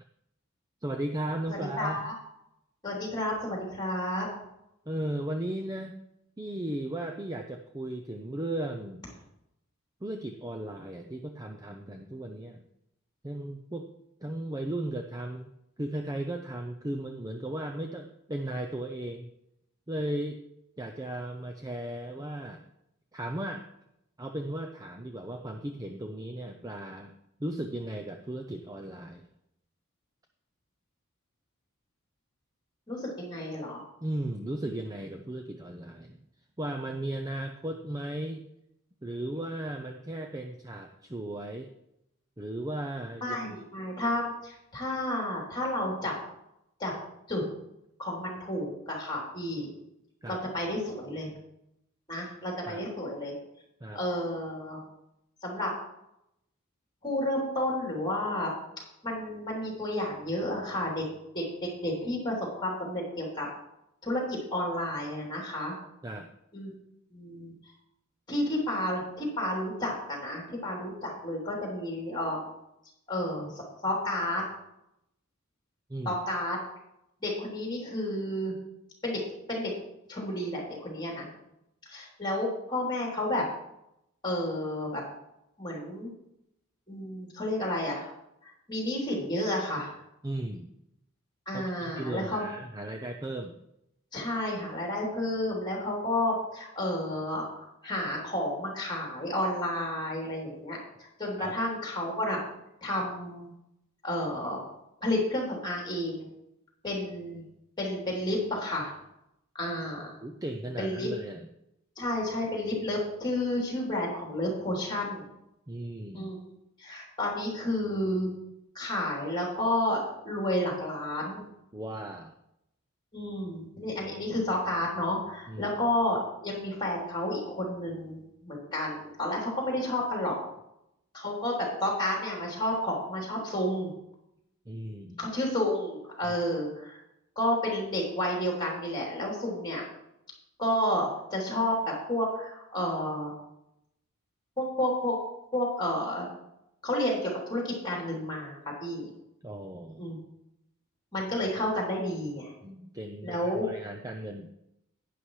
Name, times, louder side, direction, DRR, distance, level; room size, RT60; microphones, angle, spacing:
voice 1, 0.8-2.1 4.9-6.0 6.4-9.1 10.0-12.6 13.2-13.9 14.2-15.5 15.8-19.3 19.9-20.4 20.8-22.6 23.1-23.7 24.2-27.1 27.4-29.2 34.0-36.2 36.6-38.4 39.0-41.7 42.4-43.4 50.2-50.4 52.7-52.8 53.8-54.0 66.0-66.3 75.9-76.2 90.2-90.7 91.5-93.6 101.4-101.6 110.2-111.5 115.7-116.3 121.7-122.3 125.5-125.8 134.7-135.2 136.2-136.4 149.4-150.0 152.6-154.5, right 1 dB, 15° right, 4 dB, 0.5 m, -36 dB
voice 2, 1.5-2.1 2.8-4.3 32.9-33.8 34.6-34.7 43.2-46.1 46.8-46.9 47.3-47.4 48.0-49.7 50.2-51.3 52.1-53.3 53.9-54.8 55.4-55.7 57.0-58.5 59.0-61.1 61.3-63.5 64.0-65.7 66.5-66.7 67.1-67.5 68.3-72.4 73.1-74.4 76.0-76.6 77.2-78.5 79.0-79.2 79.5-79.7 80.1-81.3 81.9-83.4 84.2-85.0 85.6-86.1 86.9-88.1 88.4-89.9 91.5-92.4 94.1-102.4 102.8-103.5 104.0-104.6 105.0-106.3 106.8-107.4 107.8-108.9 109.5-110.1 110.8-111.1 112.0-115.2 116.1-116.4 116.8-118.3 118.7-121.4 123.1-130.4 131.1-131.5 131.8-133.9 135.2-137.0 137.3-139.8 140.6-141.7 142.1-143.3 144.6-145.2 145.5-146.3 146.8-149.1 150.0-150.2 151.1-152.5 153.2-153.7, left 1 dB, 20° left, -2 dB, 3.1 m, -31 dB
11.0 x 10.0 x 3.2 m, 0.82 s
head